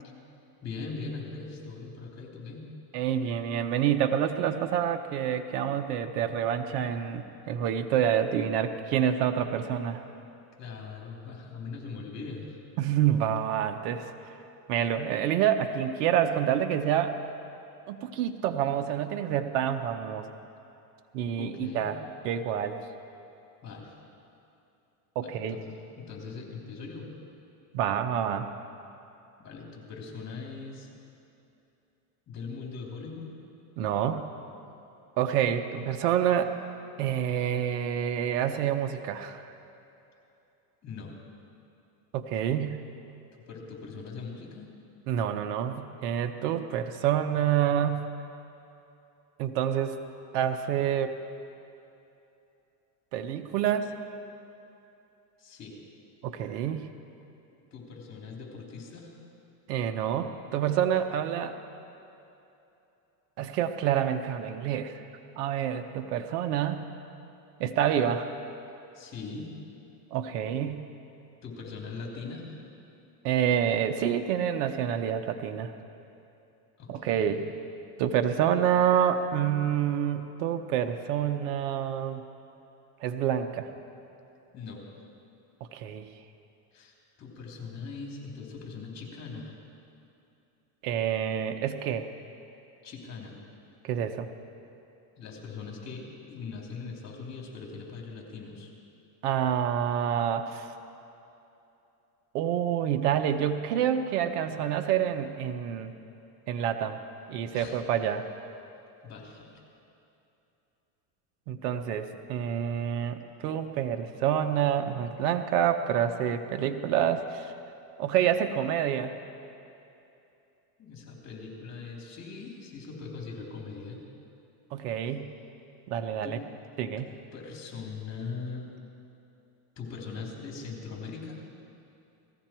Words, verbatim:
Bien, bien, Andrés, todo bien por acá, ¿y tú qué? Ey, bien, bien, vení, ¿te acuerdas que la vez pasada que quedamos de, de revancha en el jueguito de adivinar quién es la otra persona? Claro, a, a mí no se me olvide. Va, va, antes, Melo, eh, elige a quien quieras, con tal de que sea un poquito famoso, no tiene que ser tan famoso. Y, Ok, y ya, yo igual. vale. Ok, Bueno, entonces, entonces eh, empiezo yo. va, va, va. Vale, ¿tu persona es del mundo de Hollywood? No. Ok, tu persona eh, hace música. No. Ok. ¿Tu, per- tu persona hace música? No, no, no. Eh, tu persona. Entonces, hace películas. Sí. Ok. ¿Tu persona es deportista? Eh, no. Tu persona habla. Es que claramente habla inglés. A ver, tu persona está viva. Sí. Ok. ¿Tu persona es latina? Eh, sí, tiene nacionalidad latina. Ok. Ok. Tu persona. mm, tu persona es blanca. No. Ok. ¿Tu persona es, entonces tu persona es chicana? Eh, ¿es qué? Chicana. ¿Qué es eso? Las personas que nacen en Estados Unidos pero tienen padres latinos. Ah, uy, dale, yo creo que alcanzó a nacer en, en, en LATAM y se fue para allá. Vale, vale. Entonces, eh, tu persona no es blanca, pero hace películas. Ok, hace comedia. Esa película es, sí, sí se puede considerar comedia. Ok, dale, Tu, dale, tu sigue. persona, tu persona es de Centroamérica.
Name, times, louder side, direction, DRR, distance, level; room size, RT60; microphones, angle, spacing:
voice 1, 0.6-2.7 10.6-12.6 21.4-21.9 23.6-23.9 25.2-25.7 26.0-27.1 29.4-30.9 32.3-33.3 40.8-41.1 43.5-44.7 55.4-55.8 57.7-59.2 68.9-69.5 71.4-72.6 76.8-77.3 84.5-84.8 86.7-89.6 92.8-93.3 95.2-98.7 107.5-107.8 109.0-109.5 120.8-124.0 126.2-126.4 127.0-128.7 129.8-131.4, left 4 dB, 35° left, -1 dB, 3.4 m, -41 dB
voice 2, 2.9-10.0 12.8-14.3 14.7-17.2 17.9-20.3 21.1-22.0 22.2-22.8 25.2-25.6 27.7-28.5 33.8-34.3 35.2-36.5 37.0-39.5 42.1-42.8 45.1-48.1 49.4-50.0 50.3-51.2 53.1-53.9 56.2-56.8 59.7-61.5 63.4-65.0 65.4-66.8 67.6-68.3 70.1-70.9 73.2-75.7 76.9-77.4 78.0-82.2 83.0-83.7 85.7-86.1 90.8-92.1 93.8-94.3 99.2-100.7 102.3-105.9 106.5-107.0 107.3-108.3 111.5-117.5 118.0-119.1 124.7-125.3 125.9-126.4 126.8-127.1, right 9 dB, 85° right, 7 dB, 1.0 m, -27 dB
18.5 x 14.5 x 4.5 m, 2.8 s
supercardioid pair, 115°, 46 cm